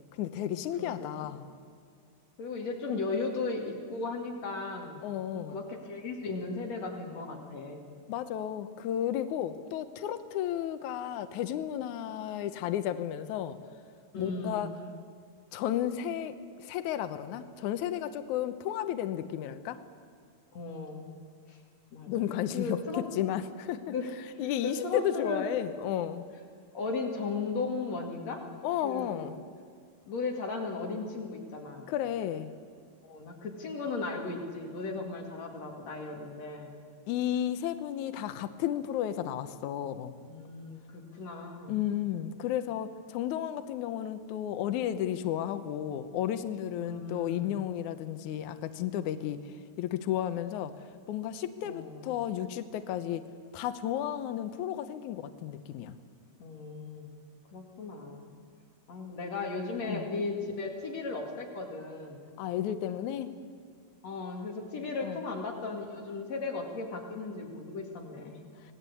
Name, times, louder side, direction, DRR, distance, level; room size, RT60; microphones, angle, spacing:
voice 1, 0.2-1.4 5.0-5.6 8.1-13.6 14.2-14.7 15.5-16.3 16.6-19.8 22.1-23.9 24.4-26.2 28.6-29.4 31.9-32.5 37.1-40.1 41.7-50.7 51.1-53.3 53.5-56.0 59.9-60.1 62.4-63.3 65.0-65.2, left 11 dB, 90° left, 10 dB, 1.7 m, -33 dB
voice 2, 0.8-1.1 2.4-5.1 5.3-7.8 14.1-14.7 20.5-21.1 21.5-21.6 21.9-22.1 22.5-23.0 23.9-25.5 26.7-28.4 28.8-29.2 30.1-31.9 33.0-36.8 40.2-41.8 46.8-47.6 51.6-52.1 56.4-57.1 57.5-58.3 58.9-62.2 62.9-63.0 64.0-68.4, left 3 dB, 50° left, 2 dB, 2.9 m, -36 dB
26.0 x 18.5 x 8.4 m, 2.1 s
omnidirectional pair, 4.6 m